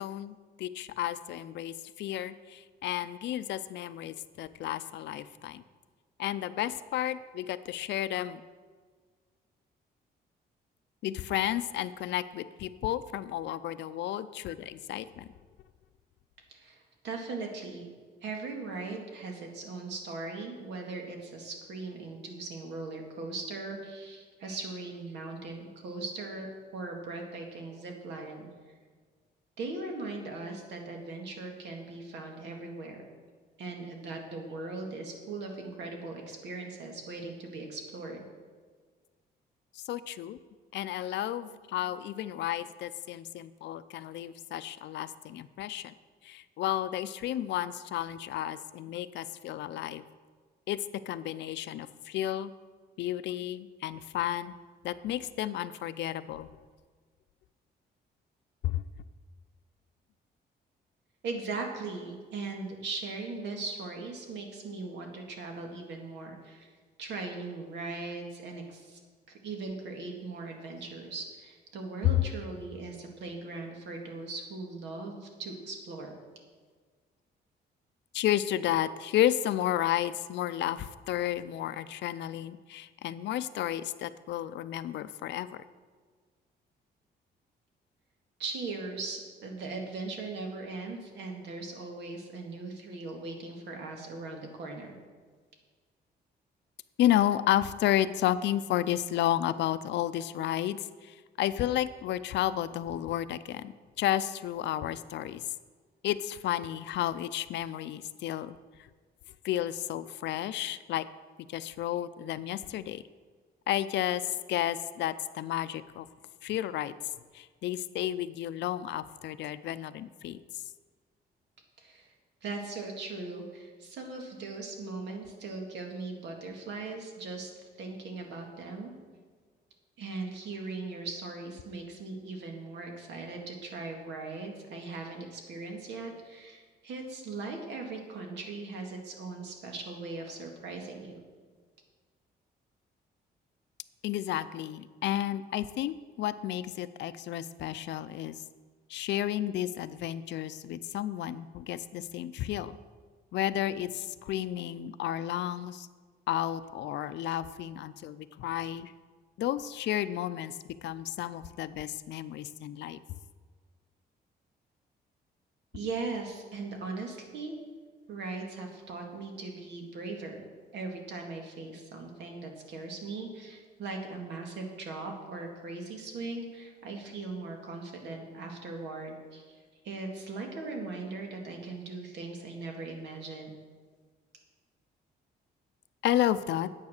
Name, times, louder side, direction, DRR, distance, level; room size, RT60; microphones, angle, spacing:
voice 1, 0.0-5.6 6.2-8.4 11.0-15.3 39.7-40.4 40.7-45.9 46.2-50.0 50.7-52.5 53.0-54.5 54.8-56.5 58.6-58.8 72.0-72.2 78.1-85.6 97.0-103.7 104.0-105.4 106.0-108.6 109.4-111.0 111.5-113.0 113.7-116.1 116.4-116.9 117.3-120.4 144.0-148.4 148.9-152.8 153.3-155.9 156.3-158.9 159.4-160.5 160.8-163.0 186.0-186.7, left 12 dB, 85° left, 14 dB, 0.5 m, -32 dB
voice 2, 16.5-17.9 18.2-28.5 29.6-33.0 33.6-38.3 61.2-66.7 67.0-69.0 69.3-76.1 88.4-94.9 121.8-122.1 122.4-127.5 127.8-128.9 130.0-141.2 165.7-167.6 168.1-170.4 170.7-179.6 179.8-183.5, right 3 dB, 80° right, 2 dB, 2.1 m, -39 dB
9.6 x 8.7 x 6.6 m, 1.5 s
cardioid pair, 180°, 18 cm